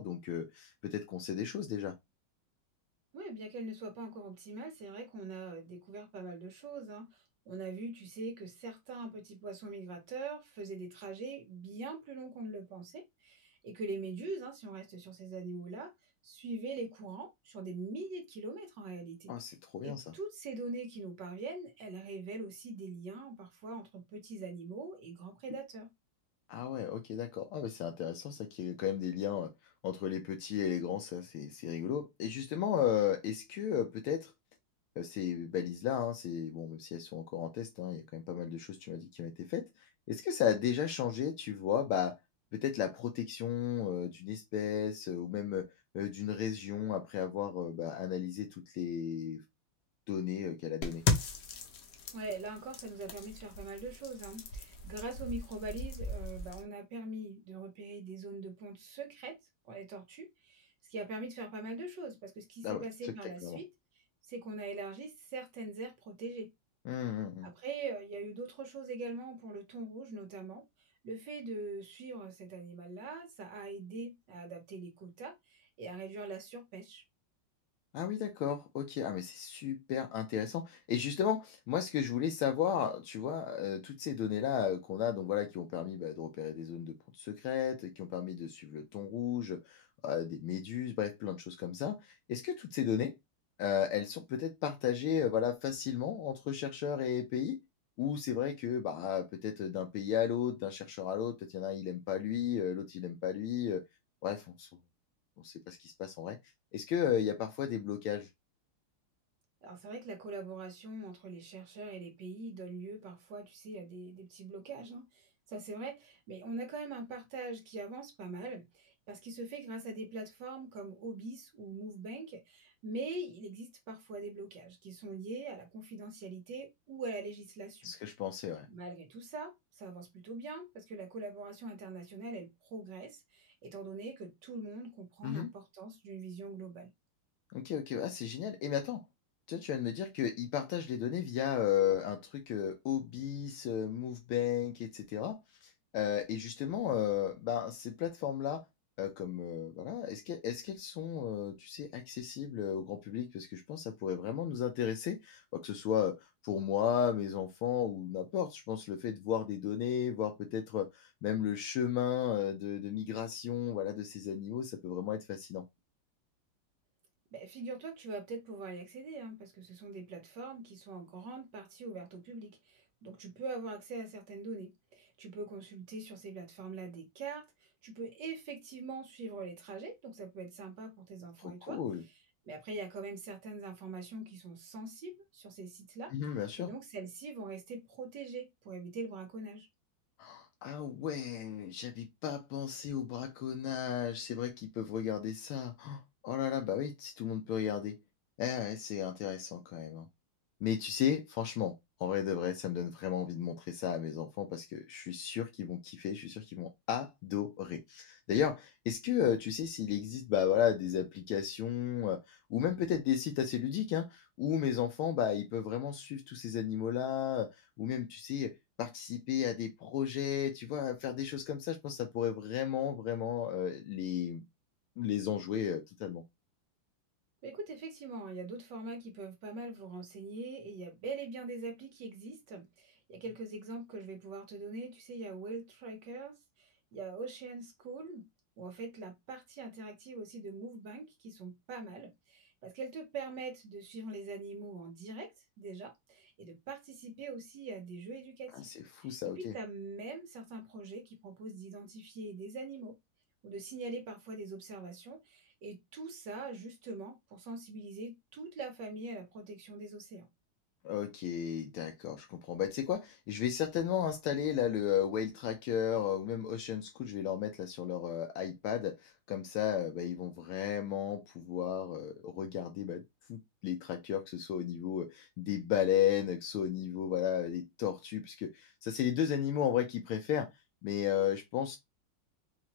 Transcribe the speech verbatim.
donc heu, peut-être qu'on sait des choses déjà? Oui, bien qu'elle ne soit pas encore optimale, c'est vrai qu'on a, heu, découvert pas mal de choses, hein. On a vu, tu sais, que certains petits poissons migrateurs faisaient des trajets bien plus longs qu'on ne le pensait et que les méduses, hein, si on reste sur ces animaux-là, suivaient les courants sur des milliers de kilomètres en réalité. Ah, c'est trop bien Et ça. toutes ces données qui nous parviennent, elles révèlent aussi des liens parfois entre petits animaux et grands prédateurs. Ah ouais, OK, d'accord. Ah, mais c'est intéressant ça qu'il y ait quand même des liens, heu, entre les petits et les grands, ça c'est c'est rigolo et justement, heu, est-ce que, heu, peut-être, heu, ces balises-là, hein, c'est bon, même si elles sont encore en test, hein, il y a quand même pas mal de choses, tu m'as dit, qui ont été faites. Est-ce que ça a déjà changé, tu vois, bah, peut-être la protection, heu, d'une espèce, heu, ou même, heu heu, d'une région après avoir, heu, bah, analysé toutes les données, heu, qu'elle a données? Ouais, là encore, ça nous a permis de faire pas mal de choses, hein. Grâce aux microbalises, heu, bah, on a permis de repérer des zones de ponte secrètes pour les tortues, ce qui a permis de faire pas mal de choses. Parce que ce qui Ah s'est ouais, passé par secret la carrément. suite, c'est qu'on a élargi certaines aires protégées. Mmh, mmh mh. Après, heu, il y a eu d'autres choses également pour le thon rouge notamment. Le fait de suivre cet animal-là, ça a aidé à adapter les quotas et à réduire la surpêche. Ah oui, d'accord, OK. Ah mais c'est super intéressant et justement, moi, ce que je voulais savoir, tu vois, heu, toutes ces données-là, heu, qu'on a donc voilà, qui ont permis, bah, de repérer des zones de pontes secrètes, qui ont permis de suivre le thon rouge, heu, des méduses, bref, plein de choses comme ça. Est-ce que toutes ces données, heu, elles sont peut-être partagées, heu, voilà, facilement entre chercheurs et pays? Ou c'est vrai que, bah, peut-être d'un pays à l'autre, d'un chercheur à l'autre, peut-être il y en a un, il aime pas lui, heu, l'autre il aime pas lui, heu, bref, on ne on sait pas ce qui se passe en vrai. Est-ce que, heu, il y a parfois des blocages? Alors c'est vrai que la collaboration entre les chercheurs et les pays donne lieu parfois, tu sais, à des, des petits blocages, hein. Ça c'est vrai, mais on a quand même un partage qui avance pas mal, parce qu'il se fait grâce à des plateformes comme Obis ou Movebank, mais il existe parfois des blocages qui sont liés à la confidentialité ou à la législation. C'est ce que je pensais, ouais. Malgré tout ça, ça avance plutôt bien, parce que la collaboration internationale, elle progresse, étant donné que tout le monde comprend Mmh. l'importance d'une vision globale. OK, OK. Ah, c'est génial et mais attends, toi, tu viens de me dire qu'ils partagent les données via, heu, un truc, heu, Obis, heu, Movebank et cetera. Heu et justement, heu, ben, ces plateformes-là, heu, comme, heu, voilà, est-ce qu'elles est-ce qu'elles sont, heu, tu sais, accessibles, heu, au grand public? Parce que je pense que ça pourrait vraiment nous intéresser, bah, que ce soit, heu, pour moi, mes enfants ou n'importe. Je pense le fait de voir des données, voir peut-être, heu, même le chemin, heu, de de migration, voilà, de ces animaux, ça peut vraiment être fascinant. Beh, figure-toi que tu vas peut-être pouvoir y accéder, hein, parce que ce sont des plateformes qui sont en grande partie ouvertes au public. Donc tu peux avoir accès à certaines données. Tu peux consulter sur ces plateformes-là des cartes. Tu peux effectivement suivre les trajets, donc ça peut être sympa pour tes enfants Trop et toi. cool. Mais après, il y a quand même certaines informations qui sont sensibles sur ces sites-là, Mmh, bien et sûr. donc celles-ci vont rester protégées pour éviter le braconnage. Ah ouais, j'avais pas pensé au braconnage. C'est vrai qu'ils peuvent regarder ça. Oh là là, bah oui, si tout le monde peut regarder. Eh ouais, c'est intéressant quand même, hein. Mais tu sais, franchement, en vrai de vrai, ça me donne vraiment envie de montrer ça à mes enfants parce que je suis sûr qu'ils vont kiffer, je suis sûr qu'ils vont adorer. D'ailleurs, est-ce que, heu, tu sais s'il existe, bah, voilà, des applications, heu, ou même peut-être des sites assez ludiques, hein, où mes enfants, bah, ils peuvent vraiment suivre tous ces animaux-là, heu, ou même, tu sais, participer à des projets, tu vois? Faire des choses comme ça, je pense que ça pourrait vraiment, vraiment, heu, les les enjouer, heu, totalement. Bah, écoute, effectivement, il y a d'autres formats qui peuvent pas mal vous renseigner et il y a bel et bien des applis qui existent. Il y a quelques exemples que je vais pouvoir te donner. Tu sais, il y a Whale Trackers, il y a Ocean School, ou en fait la partie interactive aussi de Movebank qui sont pas mal parce qu'elles te permettent de suivre les animaux en direct déjà et de participer aussi à des jeux Ah, éducatifs. c'est fou Et ça, OK. puis, tu as même certains projets qui proposent d'identifier des animaux ou de signaler parfois des observations et tout ça, justement, pour sensibiliser toute la famille à la protection des océans. OK, d'accord, je comprends. Bah, tu sais quoi? Je vais certainement installer là le, heu, Whale Tracker, heu, ou même Ocean School, je vais leur mettre là sur leur, heu, iPad. Comme ça, heu, bah, ils vont vraiment pouvoir, heu, regarder, bah, tous les trackers, que ce soit au niveau, heu, des baleines, que ce soit au niveau, voilà, des tortues, puisque ça, c'est les deux animaux en vrai qu'ils préfèrent. Mais, heu, je pense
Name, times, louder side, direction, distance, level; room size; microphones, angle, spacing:
voice 1, 0.0-2.0 19.3-20.0 26.5-29.5 29.8-34.3 35.0-42.2 42.5-45.7 45.9-49.4 50.1-51.0 62.6-62.8 63.4-63.6 66.9-67.5 77.9-93.1 93.6-97.6 98.0-103.8 104.2-104.7 105.4-106.4 106.7-108.3 127.8-128.7 135.2-135.5 137.5-139.0 139.5-148.6 149.0-165.6 181.4-182.0 186.1-186.7 190.2-198.0 198.4-200.1 200.6-201.7 202.0-224.4 225.0-226.2 248.5-249.6 260.8-273.0 273.3-280.5 280.8-281.8, left 9 dB, 80° left, 1.4 m, -34 dB
voice 2, 3.1-15.9 16.2-19.4 19.8-25.9 52.1-59.4 59.6-63.7 64.3-66.5 67.4-77.0 109.6-127.9 128.7-136.9 167.3-181.8 182.5-186.1 186.6-189.7 227.4-238.3 238.6-248.8 249.0-253.0 253.4-260.3, right 3 dB, 65° right, 1.3 m, -43 dB
sound 1, 50.8-56.6, left 3 dB, 65° left, 1.1 m, -37 dB
4.4 x 2.4 x 2.9 m
omnidirectional pair, 2.3 m